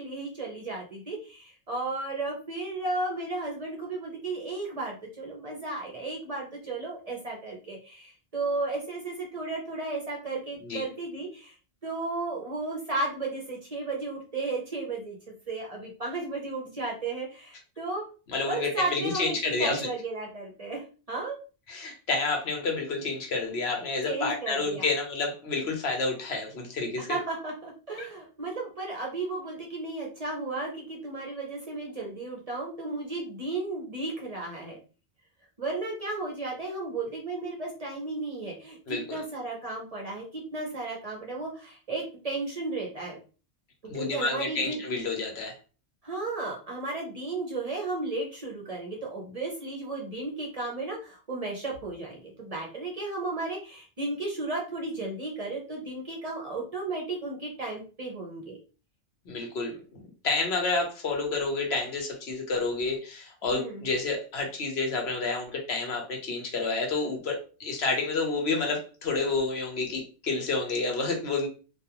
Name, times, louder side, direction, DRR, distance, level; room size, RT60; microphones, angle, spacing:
voice 1, 0.0-11.5 11.8-18.0 18.5-21.4 24.0-24.9 27.0-34.8 35.6-43.2 43.8-44.8 46.0-58.6 63.5-63.8, right 2 dB, 40° right, -2 dB, 0.6 m, -34 dB
voice 2, 18.3-19.9 21.7-27.1 28.0-28.1 38.9-39.2 43.9-45.5 59.3-59.8 60.2-71.5, left 3 dB, 75° left, 2 dB, 1.0 m, -29 dB
2.4 x 2.3 x 2.8 m, 0.35 s
omnidirectional pair, 1.1 m